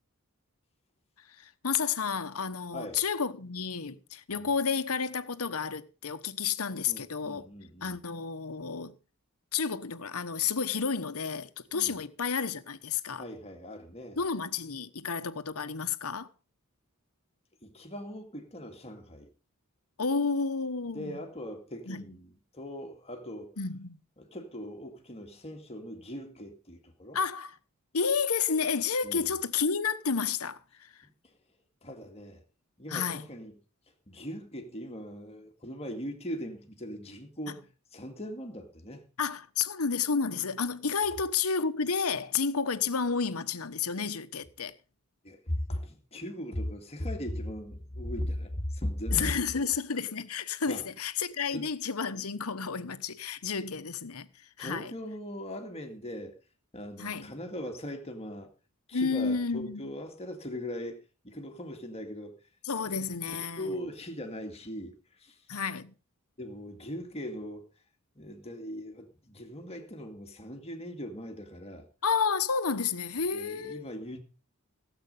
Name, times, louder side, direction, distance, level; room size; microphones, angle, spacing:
voice 1, 1.4-7.5 7.8-8.9 9.5-13.2 14.2-16.3 20.0-21.2 21.9-22.1 23.6-24.0 27.1-27.6 27.9-30.9 32.9-33.3 37.5-37.6 39.2-44.7 49.1-54.3 54.6-54.9 57.0-57.3 58.9-59.9 62.6-63.7 65.5-65.9 72.0-73.9, left 5 dB, 80° left, 1.1 m, -31 dB
voice 2, 6.9-8.0 11.7-11.9 13.2-14.2 17.6-19.3 20.9-23.5 24.2-27.2 29.0-29.3 31.8-32.4 32.8-33.5 34.1-37.6 37.9-39.0 45.2-49.4 50.7-50.8 51.5-51.7 54.6-56.3 56.7-58.5 58.9-61.0 61.2-62.3 62.8-65.4 66.4-67.6 68.2-71.9 73.3-74.2, equal, 30° left, 2.2 m, -39 dB
17.0 x 8.0 x 5.5 m
head